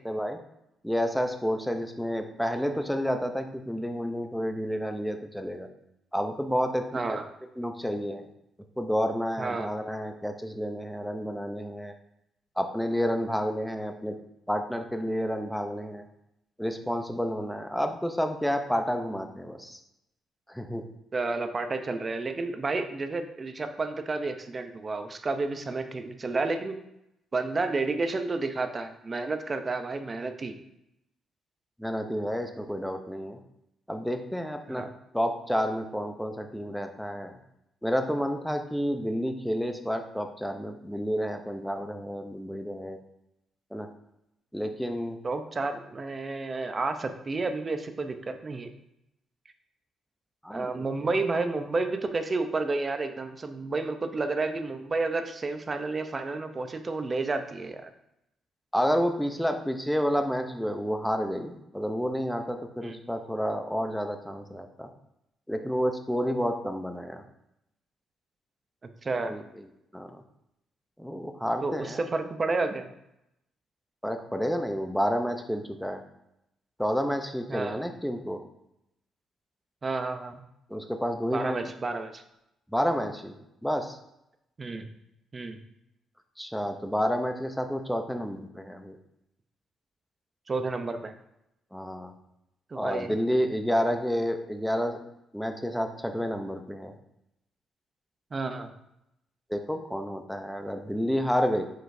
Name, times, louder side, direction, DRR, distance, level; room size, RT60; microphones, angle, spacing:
voice 1, 0.0-0.4 0.8-5.7 6.1-6.8 7.1-7.2 7.6-8.3 8.8-11.9 12.6-14.1 14.5-16.0 16.6-19.8 20.5-20.8 31.8-33.4 33.9-34.8 35.1-37.3 37.8-43.0 43.7-43.9 44.5-45.2 50.4-50.9 58.7-64.9 65.5-67.2 69.3-69.4 69.9-70.2 71.0-72.0 74.0-76.0 76.8-78.4 80.7-81.6 82.7-83.3 83.6-84.0 86.4-89.0 91.7-92.1 92.7-95.0 95.3-96.9 99.5-101.6, equal, ahead, 6 dB, 0.7 m, -30 dB
voice 2, 6.9-7.2 9.4-9.7 21.1-26.8 27.3-30.6 34.7-34.9 45.2-48.7 50.5-57.9 62.8-63.0 69.0-69.3 71.6-72.9 77.5-77.8 79.8-80.4 81.3-82.2 84.6-84.9 85.3-85.6 90.5-91.1 92.7-93.1 98.3-98.7, right 3 dB, 35° right, 7 dB, 0.7 m, -31 dB
7.7 x 5.0 x 2.7 m, 0.84 s
cardioid pair, 90°, 0 cm